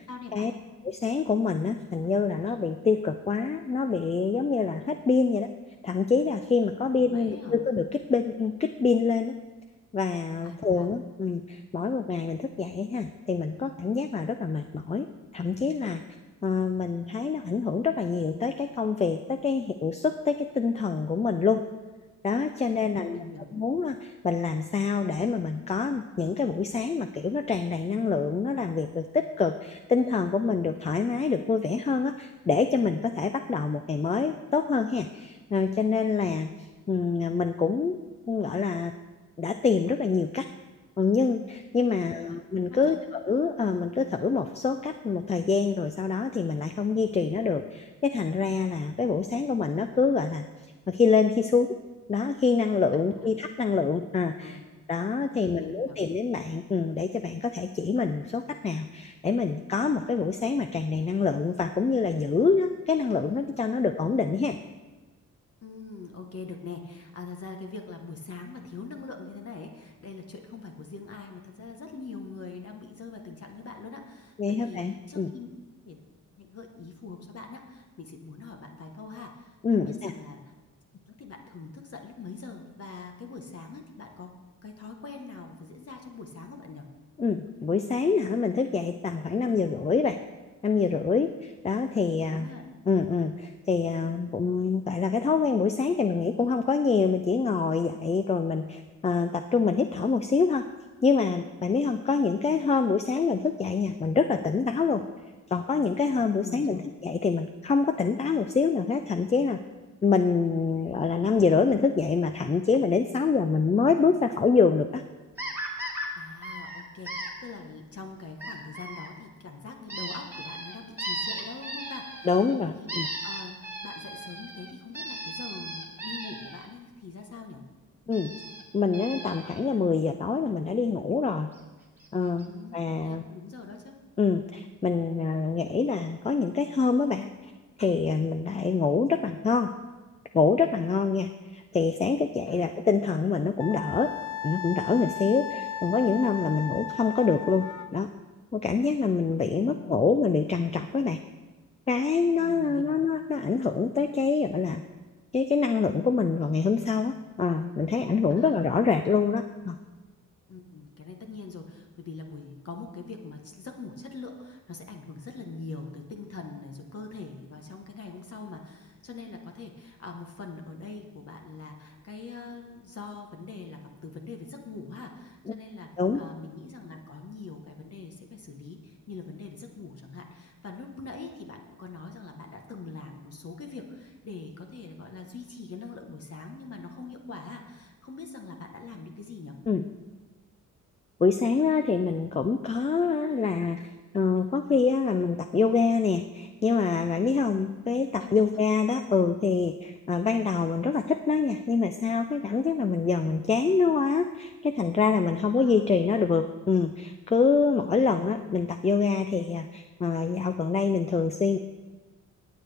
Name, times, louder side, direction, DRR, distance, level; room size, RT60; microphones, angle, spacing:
voice 1, 0.1-0.5 7.0-7.6 10.4-10.9 22.8-23.5 42.0-42.4 42.7-43.0 52.9-53.0 54.4-54.6 55.3-56.0 65.6-75.5 75.9-76.0 76.4-80.4 81.1-84.3 84.6-86.8 92.0-92.1 92.3-92.6 106.3-106.8 116.1-122.3 122.6-127.6 132.5-133.9 142.5-143.1 149.5-150.2 152.4-153.0 158.3-158.6 160.5-189.5 197.6-197.7 198.2-198.3 205.6-205.8 208.0-208.2, left 4 dB, 45° left, 3 dB, 1.2 m, -43 dB
voice 2, 0.8-5.5 5.8-9.3 9.9-15.1 15.3-16.0 16.4-21.7 22.2-23.2 23.5-36.5 36.9-38.0 38.3-38.9 39.4-40.5 41.0-50.4 50.9-51.7 52.1-54.6 54.9-64.6 74.4-75.3 79.6-80.1 87.2-90.2 90.6-92.5 92.9-100.6 101.0-105.0 105.5-109.6 110.0-115.0 122.2-123.1 128.1-128.3 128.7-131.5 132.1-133.2 134.2-137.5 137.8-139.7 140.3-144.1 144.4-148.1 148.5-151.2 151.9-154.8 155.3-159.8 176.0-176.2 189.7-189.8 191.2-211.6, left 5 dB, 20° left, 9 dB, 0.4 m, -26 dB
sound 1, 115.4-116.1 116.4-117.3 118.4-119.1 119.9-122.5 122.9-126.7 128.1-128.6 128.9-129.6 131.6-131.7 132.0-132.1 132.4-132.5, right 1 dB, 5° right, 1.7 m, -36 dB
Wind instrument woodwind instrument, 143.6-147.9, left 12 dB, 70° left, 0.7 m, -35 dB
19.0 x 8.1 x 3.4 m, 1.2 s
wide cardioid pair, 130°, 32 cm